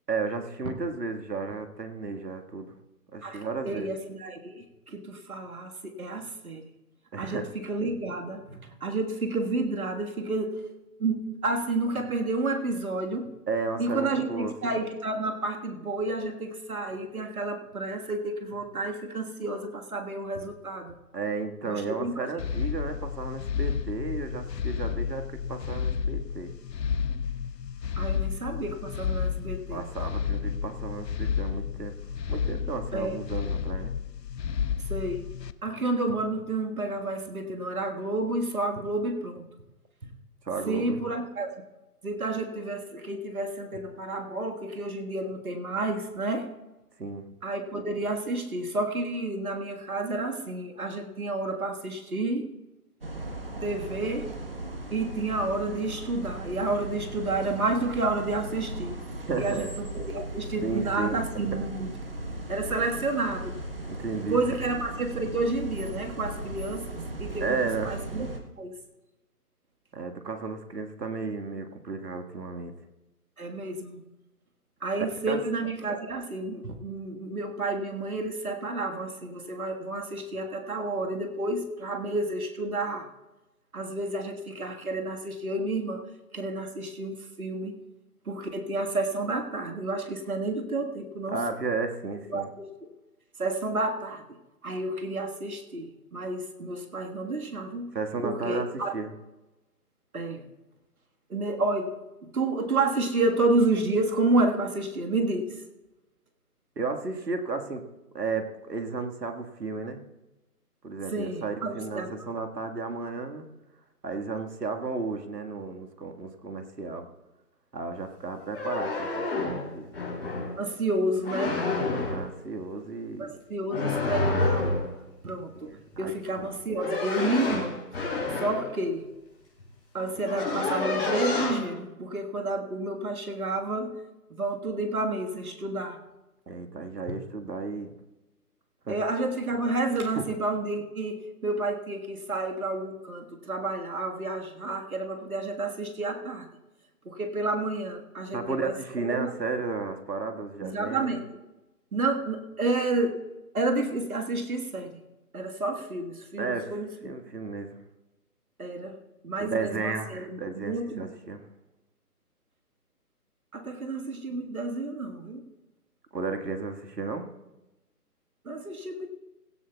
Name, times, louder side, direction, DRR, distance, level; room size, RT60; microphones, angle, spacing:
voice 1, 0.1-2.7 3.1-3.9 7.1-7.5 13.5-14.8 21.1-26.5 29.7-31.9 32.3-33.9 40.4-41.0 47.0-47.3 59.3-59.7 60.6-61.4 63.9-64.4 67.4-68.1 69.9-72.7 75.3-75.4 91.3-92.5 97.9-99.1 106.8-107.9 108.1-110.0 110.8-113.5 114.0-117.1 117.7-119.9 121.7-123.3 125.5-126.1 136.5-138.0 138.9-139.0 140.2-140.3 148.3-151.1 156.4-156.7 157.0-157.8 159.4-161.4 166.1-167.3, right 4 dB, 80° right, 6 dB, 1.8 m, -33 dB
voice 2, 3.2-6.6 7.2-10.6 11.0-13.3 13.8-21.0 21.6-22.3 28.0-29.9 32.9-33.2 34.9-35.3 35.6-39.4 40.7-41.5 42.0-46.5 47.4-52.5 53.6-54.3 54.9-59.0 59.4-61.9 62.5-63.6 64.3-66.9 67.2-67.5 67.8-68.3 68.6-68.7 73.4-74.0 74.8-83.1 83.7-86.0 86.3-87.7 88.2-91.4 92.3-92.7 93.4-94.2 94.6-97.9 98.2-98.9 100.1-100.4 101.3-101.9 102.2-105.6 111.1-112.1 120.6-121.6 123.2-124.9 125.2-127.8 128.3-129.1 129.9-133.9 134.3-136.0 138.9-146.5 147.0-148.7 149.0-149.3 150.6-151.3 151.9-153.2 153.5-154.9 155.3-157.1 158.6-159.0 159.2-161.1 163.5-165.4 168.4-169.1, right 2 dB, 60° right, 3 dB, 1.7 m, -30 dB
sound 1, 22.4-35.5, left 7 dB, 90° left, 0.8 m, -31 dB
sound 2, 53.0-68.4, right 2 dB, 35° right, 1.3 m, -37 dB
sound 3, 118.4-120.6 121.2-122.3 123.7-124.9 126.4-128.7 129.6-129.7 130.0-131.5, left 3 dB, 40° left, 4.5 m, -29 dB
17.0 x 17.0 x 2.3 m, 1.0 s
hypercardioid pair, 180°, 48 cm